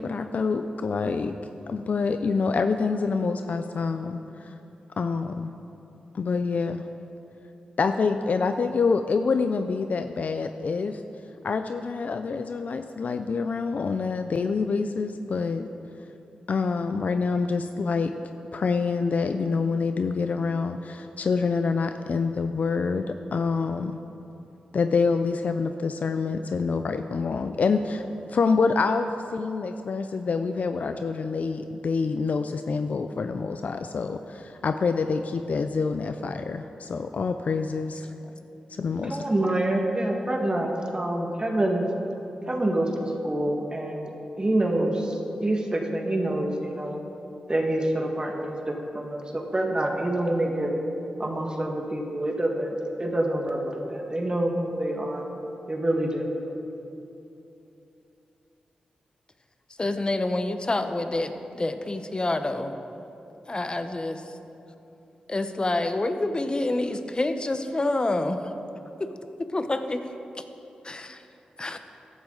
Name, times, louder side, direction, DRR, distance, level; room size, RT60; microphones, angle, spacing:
voice 1, 0.0-1.4 1.7-4.5 5.0-5.5 6.1-6.8 7.8-11.0 11.4-15.7 16.5-18.1 18.5-24.0 24.7-28.0 28.3-38.1 38.7-39.2, left 4 dB, 65° left, 8 dB, 0.5 m, -26 dB
voice 2, 39.0-41.8 42.5-44.1 44.4-47.0 47.5-50.7 51.2-55.2 55.7-56.2, right 1 dB, 30° right, 1 dB, 1.7 m, -27 dB
voice 3, 59.8-62.8 63.5-64.2 65.3-68.5 69.0-70.0 70.3-70.4 70.8-71.2 71.6-71.8, left 2 dB, 35° left, 8 dB, 1.0 m, -28 dB
14.5 x 11.0 x 3.9 m, 2.9 s
cardioid pair, 45°, 3 cm